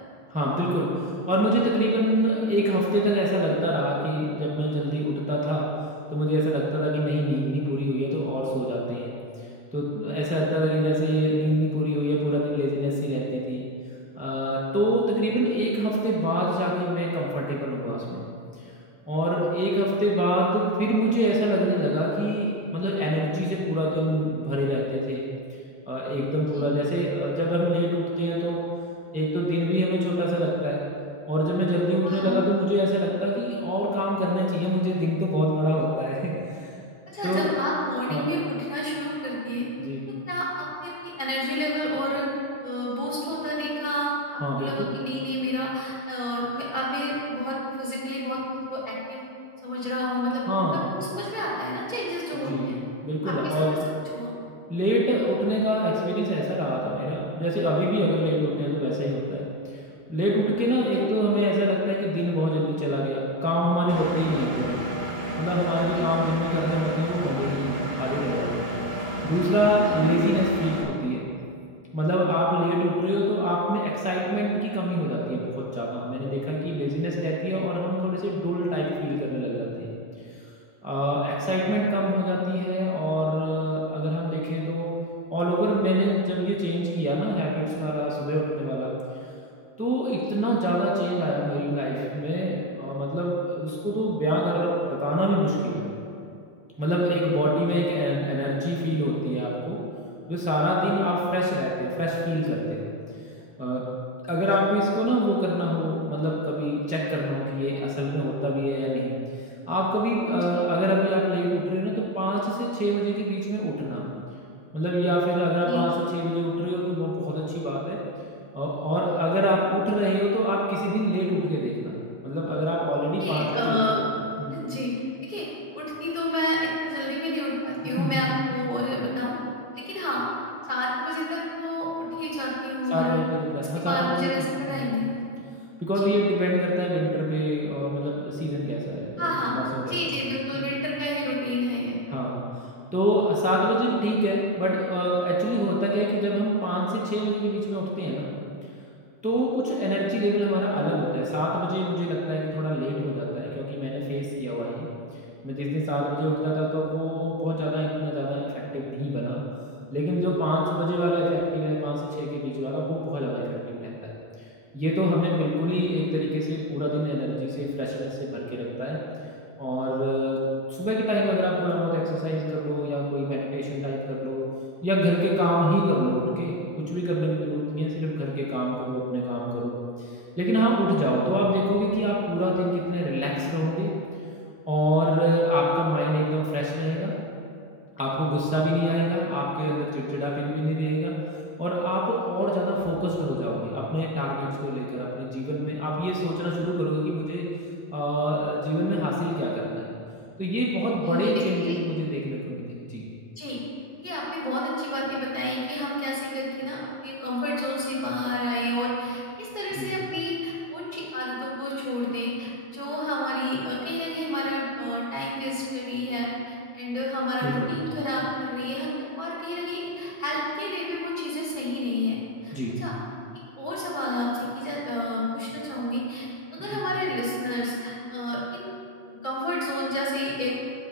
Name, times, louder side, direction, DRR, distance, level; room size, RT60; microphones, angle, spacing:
voice 1, 0.3-5.7 6.1-13.7 14.1-18.2 18.6-18.7 19.1-25.2 25.5-25.6 25.9-28.6 29.1-30.8 31.3-36.7 37.2-37.5 38.1-38.3 39.8-40.0 44.4-44.9 50.5-50.9 52.4-52.8 53.0-53.9 54.7-59.8 60.1-64.8 65.4-71.2 71.9-79.9 80.8-85.0 85.3-88.9 89.8-95.8 96.8-99.8 100.3-102.9 103.6-103.9 104.3-114.0 114.7-118.0 118.5-124.1 124.4-124.6 128.0-128.4 132.9-134.3 134.7-134.9 135.8-139.9 140.5-140.7 142.1-142.7 142.9-148.3 149.2-154.9 155.4-159.4 159.9-164.1 164.4-164.5 164.7-169.0 169.6-170.4 170.7-174.4 174.8-183.9 184.7-187.1 188.0-191.2 191.6-197.4 197.9-199.9 200.4-203.1 209.7-209.9 217.4-217.7 222.5-222.8 226.6-226.8, equal, 5° right, -5 dB, 0.9 m, -26 dB
voice 2, 32.0-32.4 37.1-39.6 40.3-42.3 42.6-49.2 49.6-50.5 50.7-52.8 53.2-53.5 54.1-54.3 60.9-61.0 65.9-66.1 69.8-70.2 110.3-110.6 115.6-115.9 123.2-124.0 124.5-124.9 125.2-125.5 125.7-129.4 129.7-130.2 130.7-133.2 133.8-135.2 136.0-136.1 139.2-139.5 139.9-142.0 201.0-201.7 203.4-203.6 204.0-218.9 219.2-222.9 223.6-228.7 229.1-230.5, left 1 dB, 45° left, -7 dB, 2.3 m, -29 dB
Engine, 63.9-70.8, right 1 dB, 35° right, 1.2 m, -31 dB
12.5 x 8.2 x 2.5 m, 2.5 s
omnidirectional pair, 1.2 m